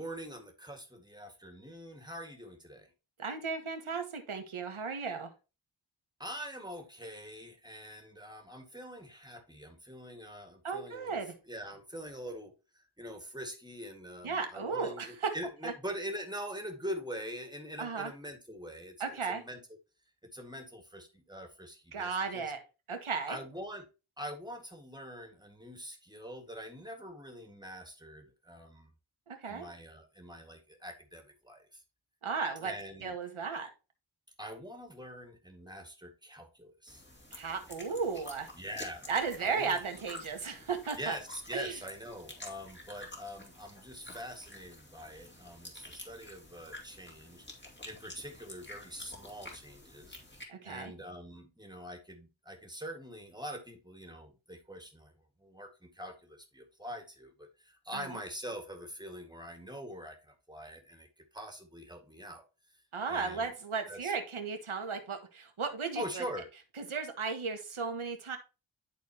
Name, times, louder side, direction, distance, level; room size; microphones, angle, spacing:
voice 1, 0.0-2.9 6.2-11.2 11.5-19.6 20.3-22.5 23.3-23.9 24.2-28.9 29.4-31.8 32.6-33.1 34.4-37.0 38.5-39.1 39.4-39.8 41.0-50.2 50.6-55.1 55.4-62.5 63.1-63.5 63.9-64.1 65.9-66.5, equal, 10° right, 1.9 m, -44 dB
voice 2, 3.2-5.3 10.6-11.3 14.2-15.3 15.6-15.7 17.8-18.1 19.0-19.4 21.9-22.6 22.9-23.4 29.3-29.7 32.2-32.7 33.0-33.7 37.3-38.5 39.1-41.1 41.5-41.8 50.5-50.9 58.0-58.2 62.9-66.2 66.8-68.4, right 5 dB, 85° right, 1.6 m, -35 dB
sound 1, 36.9-50.4, left 1 dB, 20° left, 2.3 m, -50 dB
11.5 x 4.2 x 3.0 m
wide cardioid pair, 80°, 48 cm